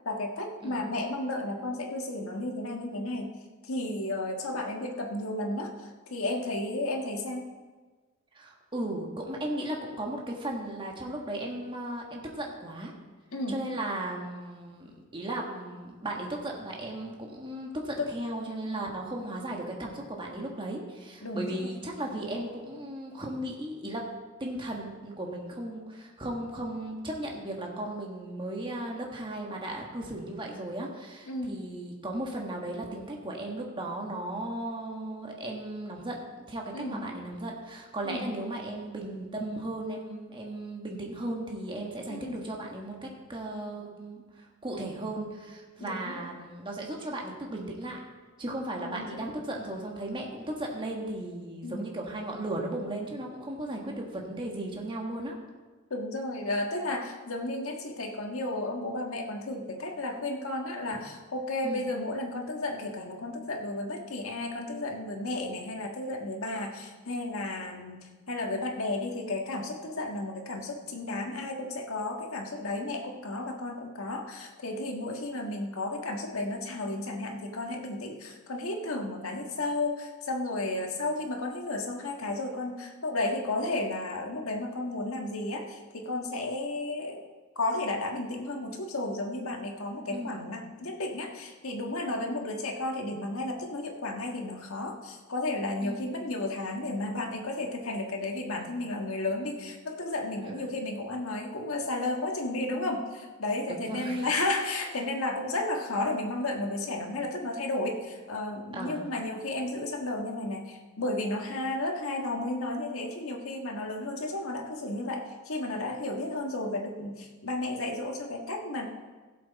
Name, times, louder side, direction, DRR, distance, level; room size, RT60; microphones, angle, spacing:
voice 1, 0.0-3.3 3.6-7.4 13.3-13.6 18.0-18.1 21.2-21.8 31.3-31.6 36.7-37.0 38.0-38.3 42.1-42.5 45.8-46.3 48.8-49.3 51.6-51.9 53.8-54.0 55.9-87.2 87.5-118.9, left 2 dB, 80° left, 2 dB, 1.6 m, -33 dB
voice 2, 8.3-12.9 13.5-24.1 24.4-48.0 48.4-55.4 60.9-61.0 61.6-61.9 90.1-90.4 95.8-96.1 100.4-100.6 103.7-104.3 108.7-109.1, right 1 dB, 25° right, -1 dB, 1.5 m, -36 dB
16.0 x 7.8 x 4.1 m, 1.3 s
head